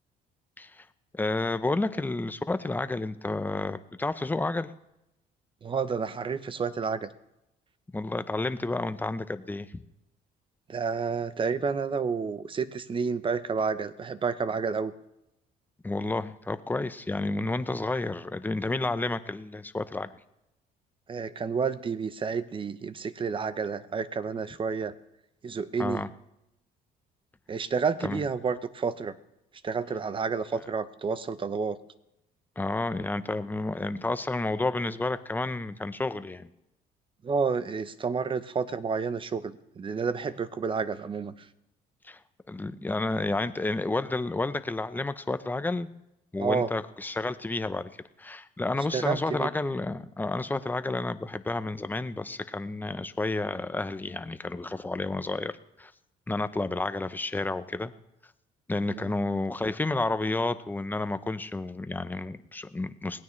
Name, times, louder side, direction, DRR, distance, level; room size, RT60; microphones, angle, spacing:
voice 1, 1.1-4.7 7.9-9.8 15.8-20.1 25.8-26.1 28.0-28.3 32.6-36.5 42.0-42.2 42.5-45.9 46.3-47.9 48.2-55.5 55.8-55.9 56.3-57.9 58.7-63.2, left 2 dB, 10° left, 12 dB, 0.7 m, -30 dB
voice 2, 5.6-7.1 10.7-14.9 21.1-24.9 25.4-26.0 27.5-29.1 29.6-31.8 37.2-41.3 46.4-46.7 48.9-49.5 58.9-59.1, right 5 dB, 30° right, 13 dB, 0.8 m, -30 dB
18.5 x 16.5 x 3.2 m, 0.89 s
cardioid pair, 110°, 17 cm